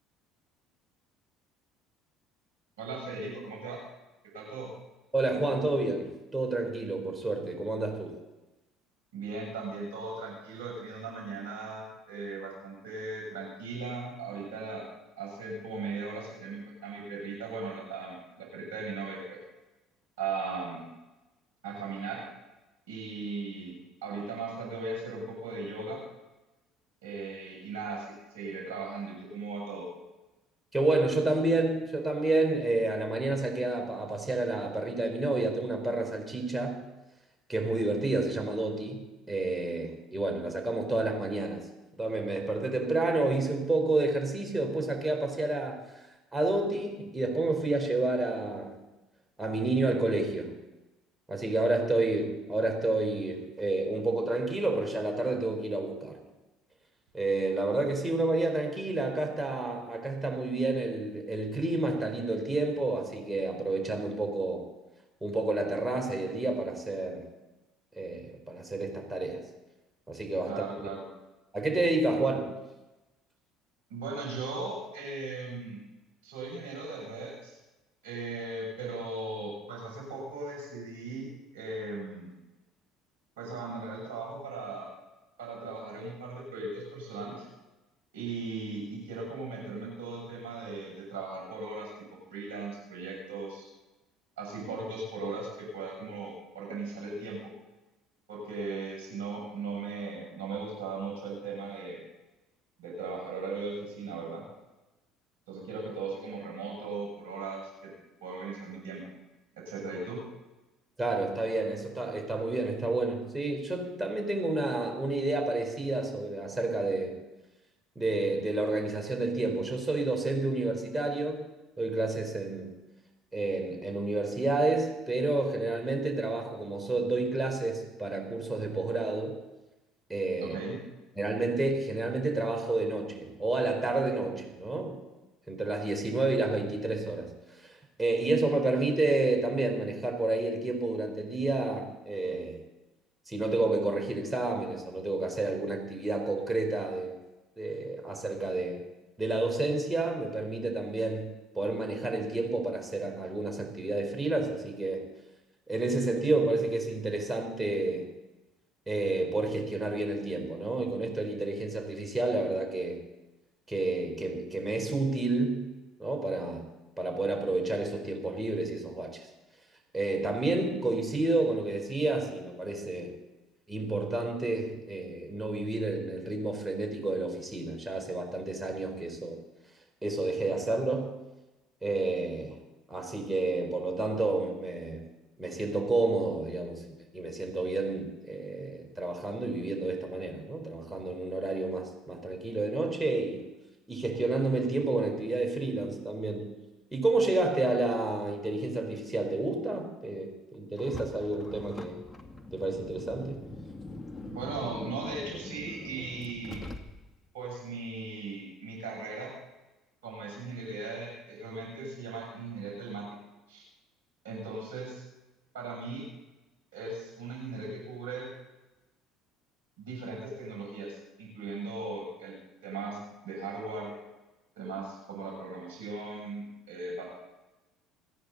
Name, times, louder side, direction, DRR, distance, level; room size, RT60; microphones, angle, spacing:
voice 1, 2.8-3.8 4.3-4.7 9.1-14.9 15.2-19.4 20.2-20.9 21.6-22.2 22.9-26.0 27.0-29.9 70.5-71.1 73.9-75.8 76.2-77.6 78.0-82.3 83.4-84.9 85.4-87.5 88.1-93.7 94.4-97.5 98.3-102.0 102.8-104.4 105.5-107.9 108.2-109.0 109.6-110.2 130.4-130.8 204.2-206.6 207.3-209.3 210.0-213.1 213.5-213.6 214.2-215.0 215.5-216.1 216.7-218.3 219.8-222.3 222.6-223.9 224.6-227.0, right 3 dB, 90° right, -1 dB, 7.4 m, -38 dB
voice 2, 5.1-8.2 30.7-36.8 37.5-41.7 42.0-46.0 46.3-48.8 49.4-50.6 51.3-56.3 57.1-64.7 65.2-67.3 67.9-69.5 70.1-70.6 71.5-72.6 111.0-117.2 117.9-122.8 123.3-129.4 130.1-130.6 131.2-135.0 135.5-142.6 143.3-147.2 147.6-148.8 149.2-155.1 155.7-158.1 158.9-163.1 163.7-165.7 166.0-166.7 167.0-169.3 169.9-173.2 173.7-179.4 180.0-181.2 181.8-182.6 182.9-185.1 185.4-193.5 193.9-196.6 196.9-202.1 202.5-203.4, right 2 dB, 15° right, 3 dB, 4.5 m, -30 dB
Car, 200.8-207.3, left 2 dB, 20° left, 2.1 m, -43 dB
30.0 x 10.0 x 4.2 m, 1.0 s
hypercardioid pair, 75°, 0 cm